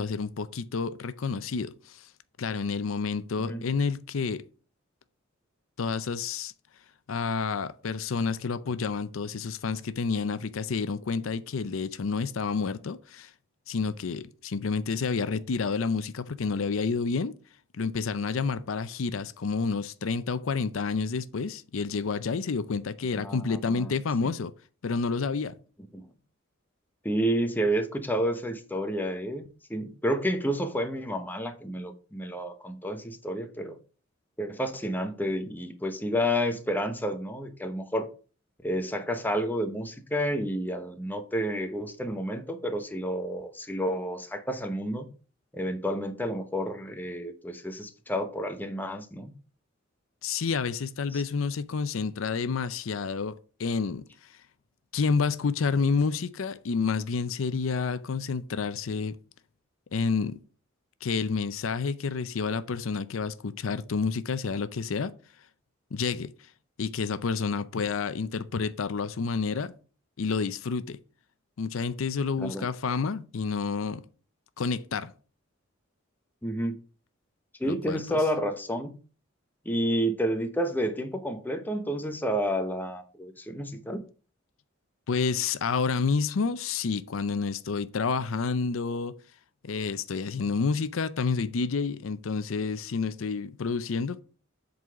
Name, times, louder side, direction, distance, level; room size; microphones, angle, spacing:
voice 1, 0.0-2.1 2.4-4.4 5.8-6.5 7.1-13.3 13.7-17.3 17.7-24.5 24.8-25.5 50.2-54.4 54.9-59.2 59.9-60.4 61.0-65.1 65.9-66.3 66.8-69.7 70.2-71.0 71.6-74.0 74.6-75.1 77.6-78.0 85.1-89.1 89.6-94.2, left 5 dB, 80° left, 0.5 m, -29 dB
voice 2, 23.2-23.9 24.2-24.3 25.9-26.1 27.0-33.8 34.4-38.1 38.6-45.1 45.5-49.3 51.1-51.2 72.4-72.6 76.4-76.7 77.6-79.0 79.6-84.0, equal, 10° left, 0.9 m, -30 dB
7.7 x 4.0 x 5.7 m
head